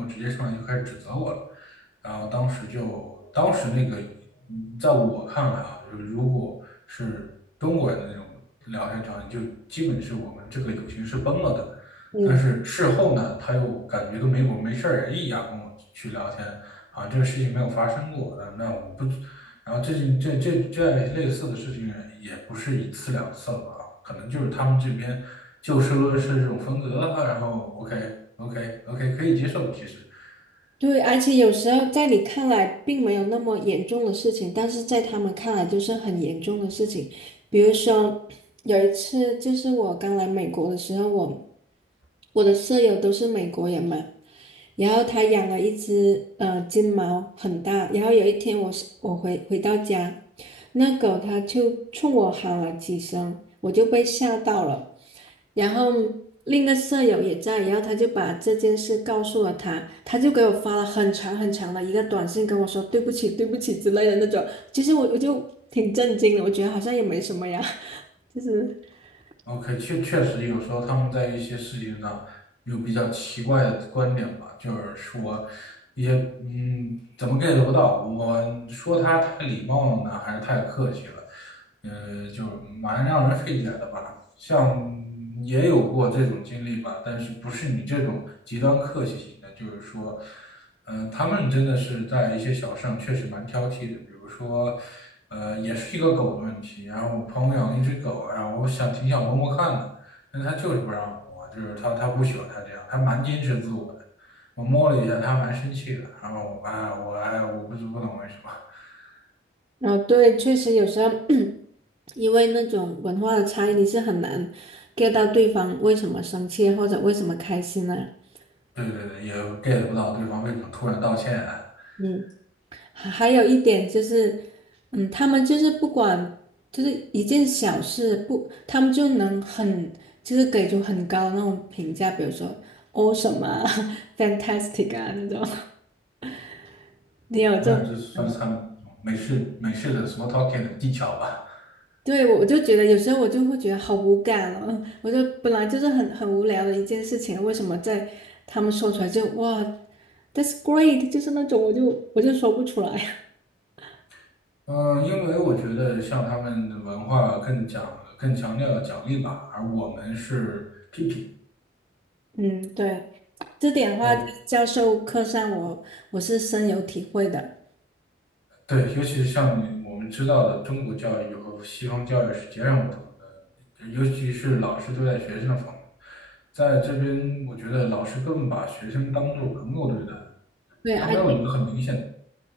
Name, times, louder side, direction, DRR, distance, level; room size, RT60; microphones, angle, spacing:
voice 1, 0.0-1.8 2.0-4.1 4.5-7.3 7.6-15.7 15.9-28.1 28.4-30.4 69.5-84.1 84.4-103.9 104.6-109.1 118.7-122.0 137.6-141.7 154.7-160.7 160.9-161.2 164.0-164.2 168.7-173.4 173.8-180.2 181.0-182.0, equal, 75° left, -1 dB, 6.2 m, -26 dB
voice 2, 30.8-38.1 38.6-41.4 42.3-44.1 44.4-54.8 55.2-55.3 55.6-56.1 56.5-65.4 65.7-68.0 68.3-68.7 109.8-111.5 112.2-118.1 122.0-122.2 122.7-124.4 124.9-126.3 126.7-129.9 130.2-135.6 136.2-136.7 137.3-137.8 138.1-138.3 142.1-149.7 150.3-153.2 153.8-153.9 162.4-163.0 163.6-164.2 164.5-167.4 180.8-181.2, right 2 dB, 25° right, -1 dB, 1.0 m, -22 dB
13.5 x 9.5 x 5.7 m, 0.62 s
head